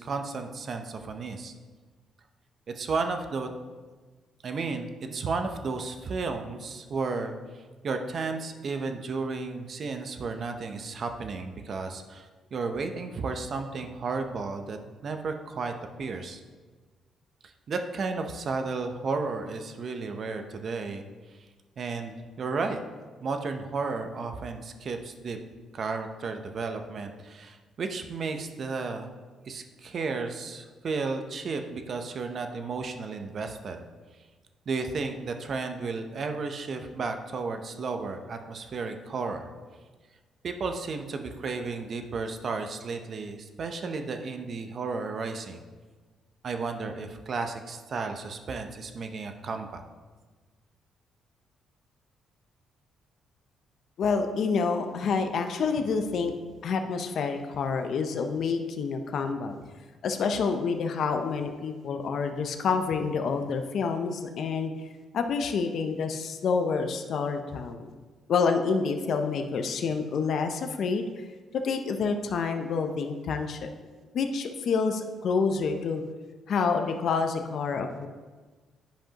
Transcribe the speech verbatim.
constant sense of unease. It's one of the I mean, it's one of those films where you're tense even during scenes where nothing is happening because you're waiting for something horrible that never quite appears. That kind of subtle horror is really rare today. And you're right, modern horror often skips deep character development, which makes the scares feel cheap because you're not emotionally invested. Do you think the trend will ever shift back towards slower, atmospheric horror? People seem to be craving deeper stories lately, especially the indie horror rising. I wonder if classic style suspense is making a comeback. Well, you know, I actually do think atmospheric horror is making a comeback, especially with how many people are discovering the older films and appreciating the slower storytelling. Well, an indie filmmakers seem less afraid to take their time building tension, which feels closer to how the classic horror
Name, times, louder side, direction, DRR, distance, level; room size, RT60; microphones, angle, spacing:
voice 1, 0.0-1.5 2.7-3.5 4.4-7.3 7.8-15.7 16.0-16.4 17.4-21.0 21.8-22.8 23.2-25.4 25.7-29.1 29.5-33.8 34.7-39.5 40.4-45.6 46.4-49.8, right 4 dB, 50° right, 6 dB, 0.7 m, -33 dB
voice 2, 54.0-56.3 56.6-59.6 60.0-64.7 65.1-67.9 68.3-71.0 71.6-73.7 74.1-76.0 76.5-78.1, left 5 dB, 65° left, 6 dB, 0.6 m, -28 dB
10.0 x 5.2 x 2.9 m, 1.4 s
cardioid pair, 90°, 0 cm